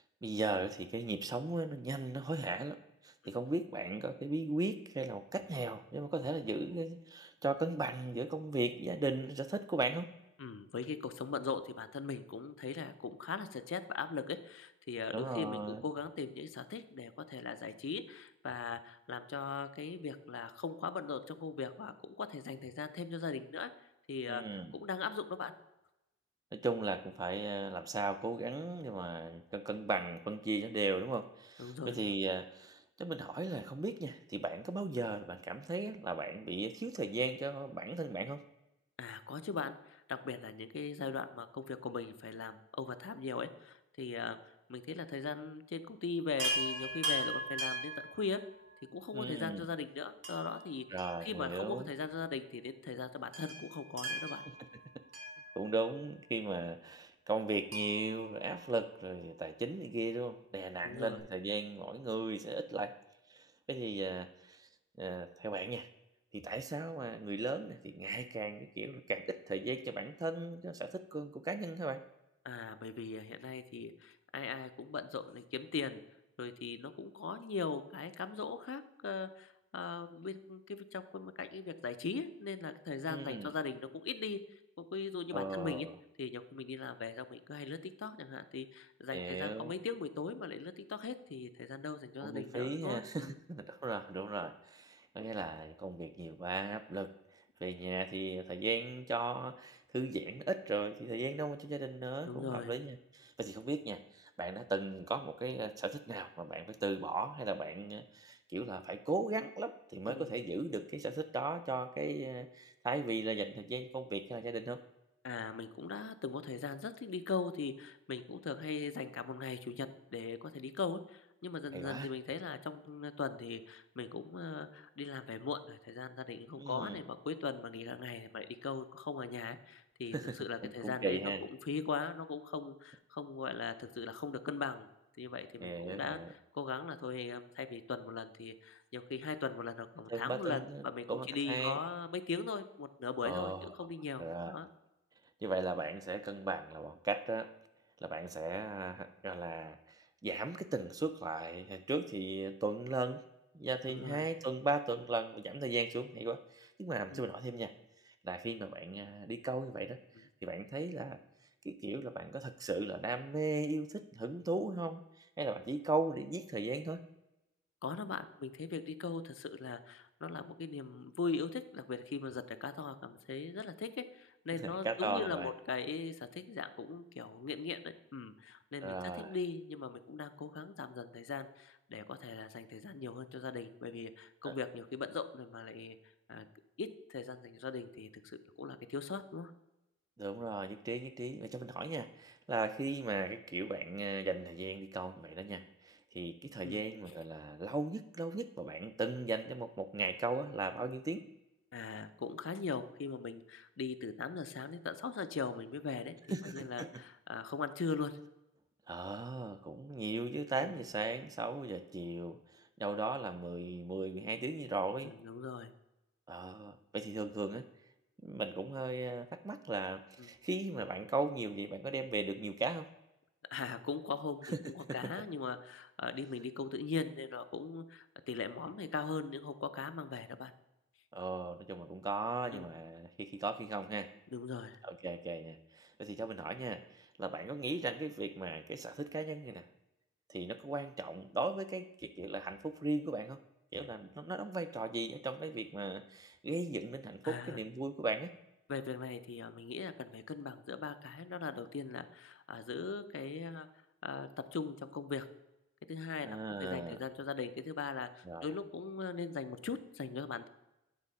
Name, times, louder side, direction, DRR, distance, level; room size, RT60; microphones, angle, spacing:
voice 1, 0.0-2.8 3.0-10.1 15.1-15.8 24.3-24.7 26.5-38.4 49.1-49.7 50.9-51.9 54.5-54.6 55.6-62.9 63.3-64.7 65.0-65.9 66.3-72.0 83.1-83.5 85.3-85.9 89.1-89.7 92.2-97.1 97.6-114.8 121.7-122.1 126.6-127.0 130.1-130.4 130.6-131.5 135.6-136.3 140.1-140.8 141.1-141.8 143.2-143.7 144.2-144.5 145.4-147.5 148.0-153.2 153.5-157.7 158.1-161.2 161.6-167.0 174.6-175.5 178.8-179.4 184.4-184.5 190.2-201.2 206.3-206.9 208.9-215.1 216.3-217.6 218.2-222.9 224.4-224.6 231.1-234.1 234.8-239.7 240.3-243.4 243.7-248.3 256.2-257.0 258.2-258.5, right 2 dB, 20° right, 12 dB, 0.4 m, -38 dB
voice 2, 10.4-23.7 24.1-24.4 24.8-25.5 31.6-32.0 39.0-44.4 44.7-48.4 48.9-50.8 51.2-54.4 60.8-61.2 72.4-76.0 76.4-84.4 84.8-85.9 86.2-93.4 102.2-102.7 110.1-110.3 115.2-131.3 131.6-134.9 135.2-136.2 136.5-144.7 153.9-154.3 157.1-157.3 167.8-186.0 186.3-186.5 186.8-189.5 196.6-196.8 201.7-208.2 210.6-210.8 215.0-215.7 220.2-220.3 223.5-230.5 232.5-232.7 234.3-234.8 247.2-247.6 248.7-253.7 254.0-255.3 255.9-260.5, left 5 dB, 90° left, 12 dB, 0.5 m, -40 dB
Chime, 46.4-48.8 50.2-51.8 52.0-52.1 53.3-56.0 57.7-59.3 60.9-61.0 61.2-61.3, right 1 dB, 90° right, 1.7 m, -40 dB
9.4 x 3.6 x 5.3 m, 0.90 s
head